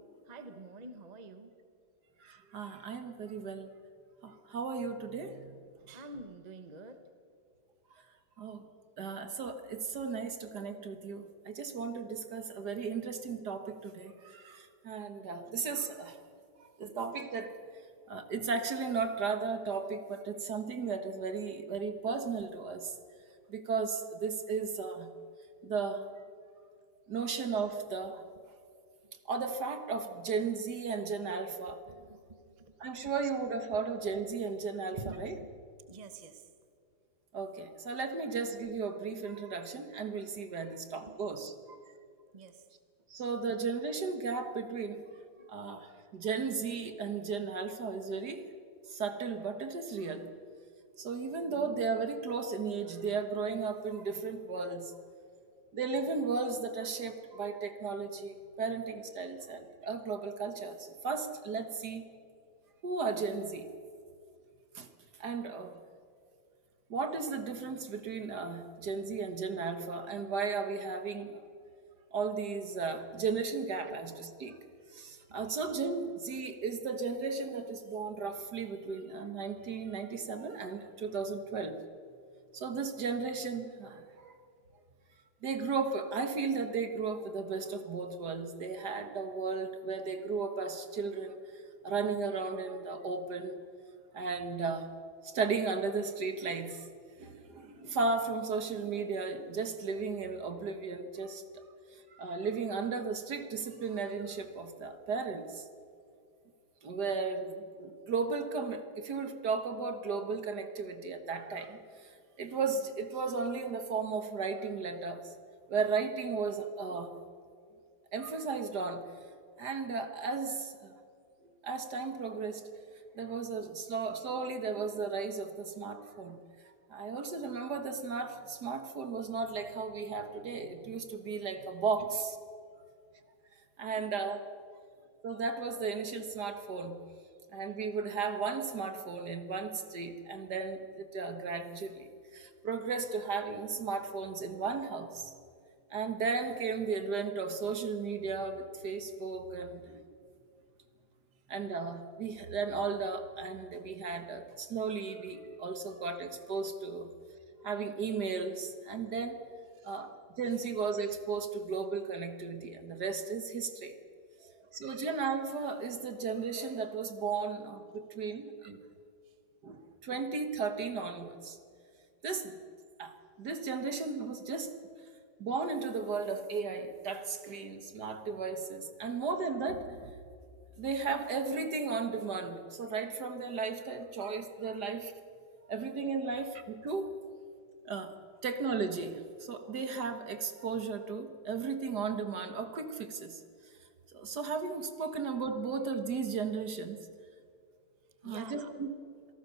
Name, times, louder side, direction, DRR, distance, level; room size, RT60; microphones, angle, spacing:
voice 1, 0.3-1.5 5.9-7.0 31.9-32.7 34.9-35.5 35.9-36.5 41.1-41.2 42.3-42.7 45.4-45.5 73.9-74.0 126.3-126.4 159.7-160.0 164.4-164.7 168.3-168.4 169.3-169.4 184.6-184.7 186.2-186.3 198.2-198.7, right 3 dB, 25° right, 9 dB, 1.1 m, -47 dB
voice 2, 2.2-3.7 4.2-5.6 8.4-8.6 9.0-16.2 16.6-17.5 18.1-22.9 23.5-25.1 25.6-26.1 27.1-28.2 29.3-31.8 32.8-35.3 37.3-41.8 43.1-45.0 45.5-48.4 48.9-50.3 51.0-54.9 55.7-62.1 62.8-63.6 64.8-64.9 65.2-65.8 66.9-71.4 72.1-74.6 74.9-81.8 82.5-84.3 85.4-93.6 94.1-94.9 95.2-96.9 97.2-101.6 102.1-105.7 106.8-112.1 112.4-115.3 115.7-117.2 118.1-119.1 119.6-120.9 121.6-122.6 123.2-126.4 126.7-132.4 133.8-134.5 135.2-137.0 137.5-145.3 145.9-150.0 151.5-157.1 157.6-159.4 159.8-163.9 164.7-168.8 169.6-171.6 172.2-172.6 173.0-174.7 175.4-180.2 180.8-185.1 185.7-187.2 187.9-188.1 188.4-193.4 194.1-197.0 198.2-198.9, right 5 dB, 60° right, 8 dB, 1.9 m, -35 dB
27.0 x 18.0 x 7.0 m, 2.3 s
omnidirectional pair, 2.1 m